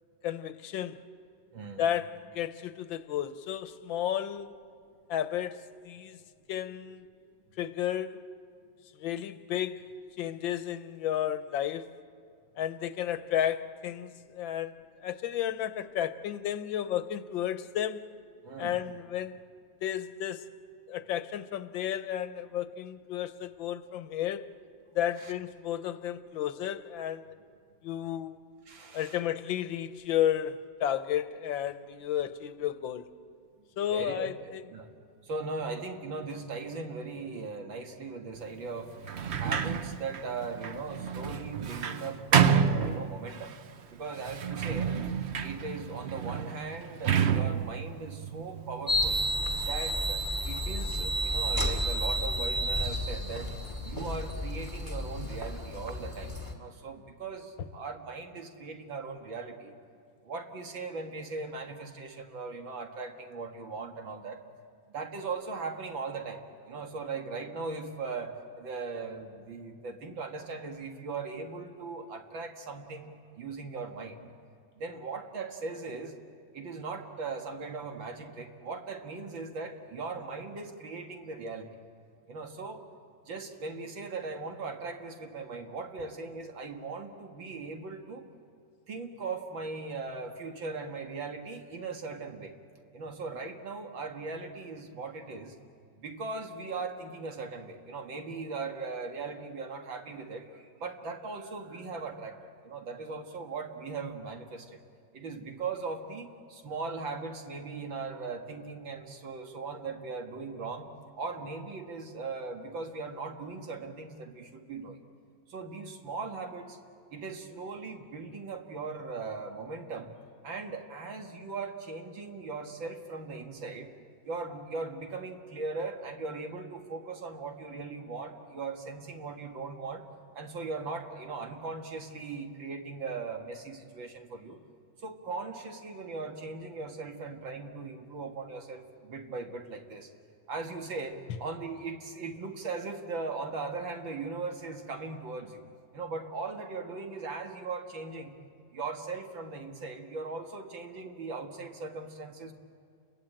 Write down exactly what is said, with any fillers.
conviction Mm. that gets you to the goal. So small habits, these can trigger really big changes in your life, and they can attract things, and actually you're not attracting them, you're working towards them. Mm. And when there's this attraction from there and working towards the goal from here, that brings both of them closer, and you ultimately reach your target and you achieve your goal. So Very I well. think, Yeah. So no, I think you know this ties in very uh, nicely with this idea of habits that are you know slowly building up uh, you know momentum. Because as you say, it is on the one hand your mind is so powerful that it is you know like a lot of wise men have said that you are creating your own reality all the time. You know, so because our mind is creating our own reality, what we say when we say manifestation or you know attracting what you want and all that, that is also happening all the time. You know, so like right now, if uh, the, the the thing to understand is if you are able to attract something using your mind, then what that says is it is not uh, some kind of a magic trick. What that means is that your mind is creating the reality. You know, so just when we say that I want to attract this with my mind, what we are saying is I want to be able to think of my uh, future and my reality in a certain way. You know, so right now our reality is what it is because we are thinking a certain way. You know, maybe our uh, reality we are not happy with it, but that also we have attracted. You know, that is also what we have manifested. It is because of the small habits maybe in our uh, thinking and so so on that we are doing wrong, or maybe it is uh, because we are not doing certain things that we should be doing. So these small habits, it is slowly building up your uh, momentum, and as you are changing yourself from the inside, you're you're becoming clearer and you're able to focus on what you really want. You are sensing what you don't want, and so you're not you know unconsciously creating a messy situation for you. So consciously when you are changing yourself and trying to improve upon yourself bit by bit like this, as you say, on the it's it looks as if the on the other hand the universe is coming towards you. You know, but all that you're doing is as you are changing yourself from the inside, you're also changing the outside circumstances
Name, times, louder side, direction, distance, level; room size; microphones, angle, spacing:
voice 1, 0.2-1.0 1.8-4.5 5.1-6.2 6.5-7.0 7.6-8.2 9.0-9.9 10.2-12.0 12.6-18.1 18.6-19.4 19.8-20.5 20.9-24.5 24.9-27.3 27.8-28.4 28.9-33.1 33.8-34.6, left 10 dB, 90° left, 1.6 m, -32 dB
voice 2, 1.5-1.8 18.4-18.8 25.2-25.3 28.7-29.2 33.9-34.3 34.7-34.9 35.2-38.9 39.3-43.5 43.9-44.9 45.4-49.3 49.6-53.5 53.8-59.8 60.2-64.4 64.9-66.4 66.7-74.3 74.8-76.1 76.5-81.7 82.3-82.8 83.3-88.2 88.9-92.5 92.9-95.6 96.0-102.4 102.6-104.8 105.1-110.9 111.2-115.0 115.5-116.8 117.1-120.1 120.4-123.9 124.3-130.0 130.3-134.6 135.0-140.1 140.5-145.6 145.9-148.4 148.7-152.5, right 4 dB, 85° right, 2.7 m, -39 dB
Sliding door, 39.0-43.5 44.2-49.0, right 7 dB, 55° right, 0.7 m, -29 dB
sound 1, 48.9-56.5, equal, 10° right, 2.3 m, -31 dB
30.0 x 22.0 x 8.9 m
omnidirectional pair, 2.0 m